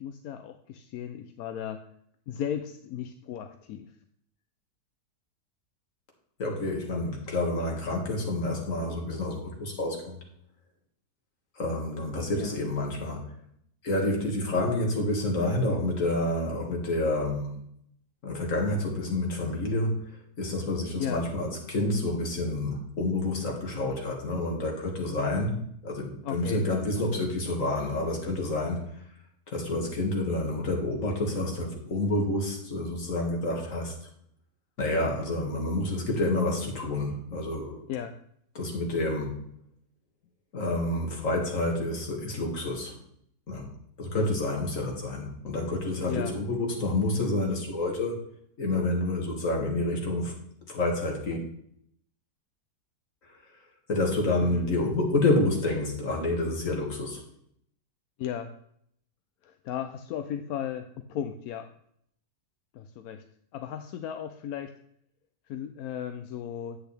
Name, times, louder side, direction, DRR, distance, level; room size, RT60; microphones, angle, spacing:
voice 1, 0.0-1.9 2.3-3.9 12.4-12.6 21.0-21.2 26.2-26.6 37.9-38.1 46.1-46.4 54.4-54.7 58.2-58.5 59.4-61.7 62.7-63.2 63.5-64.7 65.5-66.8, left 9 dB, 70° left, 8 dB, 1.0 m, -35 dB
voice 2, 6.4-10.2 11.6-13.2 13.8-17.6 18.2-25.6 25.8-28.9 29.5-34.0 34.8-37.9 38.6-39.4 40.5-43.0 43.5-43.7 44.0-48.2 48.6-50.4 50.7-51.4 53.9-57.2, left 2 dB, 50° left, 0 dB, 2.3 m, -28 dB
9.5 x 8.2 x 3.4 m, 0.68 s
omnidirectional pair, 1.8 m